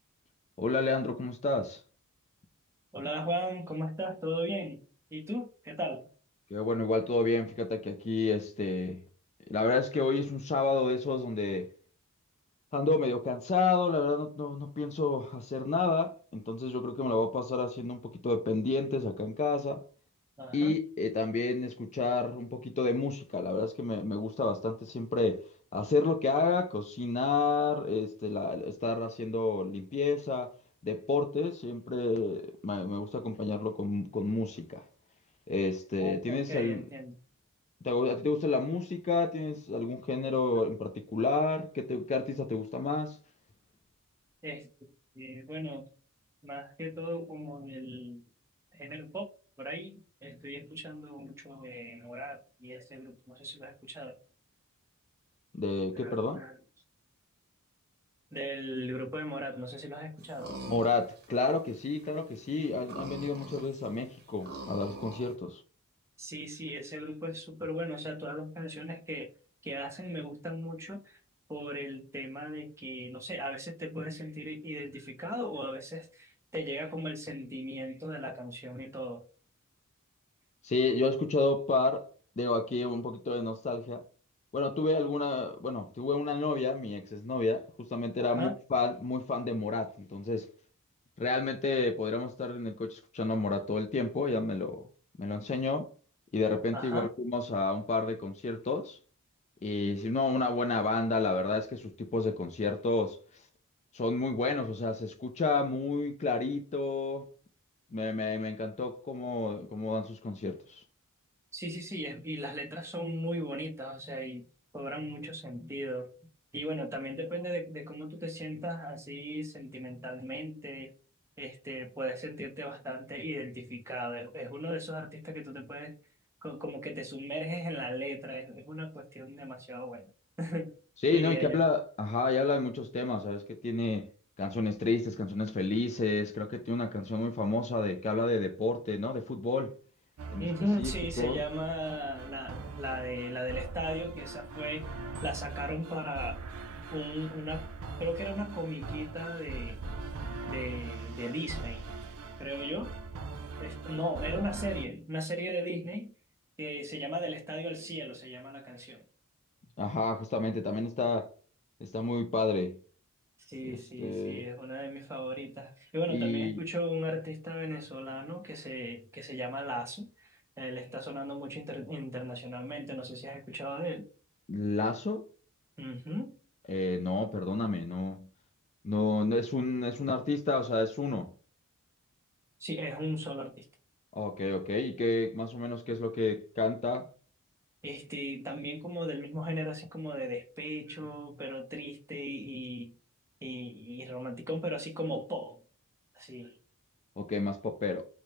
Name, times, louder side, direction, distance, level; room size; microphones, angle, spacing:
voice 1, 0.6-1.8 6.5-9.0 9.5-11.7 12.7-19.8 20.5-25.5 25.7-30.5 30.8-34.8 35.5-36.8 37.8-43.2 55.5-56.4 60.7-65.6 80.6-82.1 82.4-84.0 84.5-90.5 91.2-94.8 95.2-95.9 96.3-99.0 99.6-103.2 103.9-107.2 107.9-110.8 131.0-134.1 134.4-139.7 140.3-140.5 140.8-140.9 141.2-141.4 159.8-161.3 161.8-162.8 163.6-164.4 166.1-166.6 174.5-175.2 176.7-178.3 178.8-181.3 184.1-187.1 197.2-198.1, left 3 dB, 30° left, 0.3 m, -30 dB
voice 2, 2.9-4.8 5.1-6.1 20.4-20.7 36.0-37.1 40.2-40.3 44.4-44.7 45.2-45.8 46.4-48.2 48.7-49.2 49.6-54.2 55.9-56.6 58.3-60.5 66.2-69.3 69.6-71.2 71.5-79.2 88.2-88.5 96.7-97.1 111.5-114.4 114.7-116.1 116.5-120.9 121.4-125.9 126.4-130.1 130.4-130.7 131.1-131.6 140.4-144.9 145.2-146.4 146.9-147.6 148.0-149.8 150.5-151.9 152.4-152.9 153.6-156.1 156.6-159.0 163.5-174.0 175.8-176.3 182.6-183.6 187.8-193.0 193.4-195.6 196.1-196.6, equal, 10° right, 0.7 m, -37 dB
sound 1, 60.2-61.7 62.0-62.1 62.6-65.3, right 1 dB, 45° right, 1.1 m, -43 dB
sound 2, 140.2-154.9, right 3 dB, 75° right, 0.5 m, -41 dB
4.5 x 2.1 x 3.1 m
head